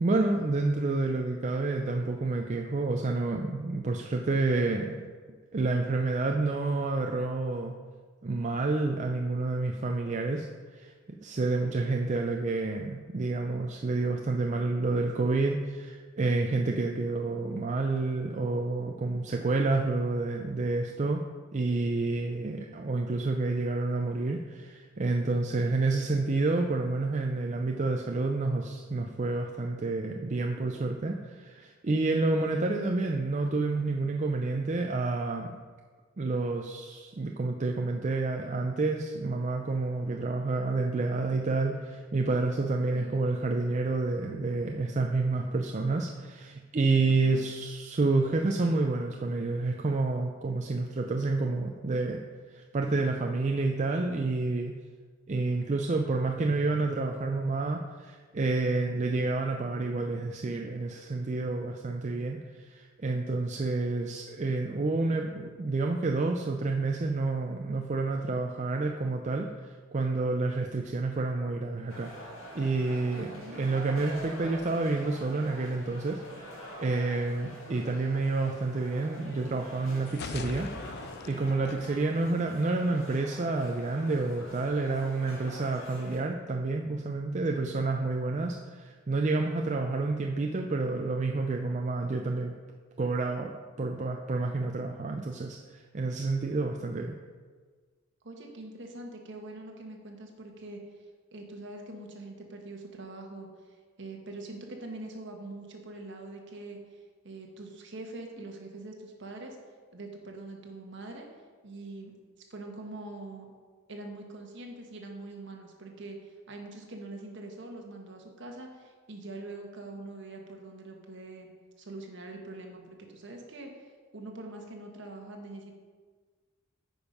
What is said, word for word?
Bueno, dentro de lo que cabe, tampoco me quejo. O sea, no, por suerte, la enfermedad no agarró mal a ninguno de mis familiares. Sé de mucha gente a la que, digamos, le dio bastante mal lo del COVID, eh, gente que quedó mal o con secuelas luego de, de esto, y, o incluso que llegaron a morir. Entonces, en ese sentido, por lo menos en el ámbito de salud, nos, nos fue bastante bien, por suerte. Y en lo monetario también, no tuvimos ningún inconveniente. A los, como te comenté a- antes, mamá como que trabaja de empleada y tal, mi padrastro también es como el jardinero de, de estas mismas personas. Y sus jefes son muy buenos con ellos, es como, como si nos tratasen como de parte de la familia y tal. Y, e incluso por más que no iban a trabajar mamá, eh, le llegaban a pagar igual, es decir, en ese sentido bastante bien. Entonces, eh, hubo una- digamos que dos o tres meses no, no fueron a trabajar como tal cuando las restricciones fueron muy graves acá. Y en lo que a mí respecta, yo estaba viviendo solo en aquel entonces, eh, y también me iba bastante bien. Yo trabajaba en una pizzería y como la pizzería no era, no era una empresa grande o tal, era una empresa familiar también, justamente, de personas muy buenas. No llegamos a trabajar un tiempito, pero lo mismo que con mamá, yo también cobraba por, por, por más que no trabajaba. Entonces, en ese sentido, bastante bien. Oye, qué interesante, qué bueno lo que me cuentas porque eh, tú sabes que mucha gente perdió su trabajo, eh, pero siento que también eso va mucho por el lado de que eh, tus jefes y los jefes de tus padres, de tu, perdón, de tu madre, y fueron como, eran muy conscientes y eran muy humanos, porque hay muchos que no les interesó, los mandó a su casa y ya luego cada uno vea por dónde lo puede solucionar el problema, porque tú sabes que uno por más que no trabaja necesita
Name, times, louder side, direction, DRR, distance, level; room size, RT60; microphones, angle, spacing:
voice 1, 0.0-5.1 5.5-7.7 8.2-10.5 10.7-10.9 11.2-21.2 21.5-35.5 36.2-52.2 52.5-54.7 55.3-72.1 72.5-92.5 93.0-93.5 93.8-97.2, right 3 dB, 35° right, 2 dB, 0.4 m, -29 dB
sound 1, 71.9-86.2, equal, 75° left, 2.5 m, -45 dB
voice 2, 73.2-73.6 87.5-87.7 98.2-100.8 101.3-109.6 109.9-111.2 111.6-112.1 112.5-113.5 113.9-121.5 121.8-125.7, right 2 dB, 55° right, 2 dB, 1.4 m, -44 dB
sound 2, 80.1-82.9, left 4 dB, 50° left, 0.4 m, -42 dB
9.2 x 5.3 x 5.3 m, 1.5 s
head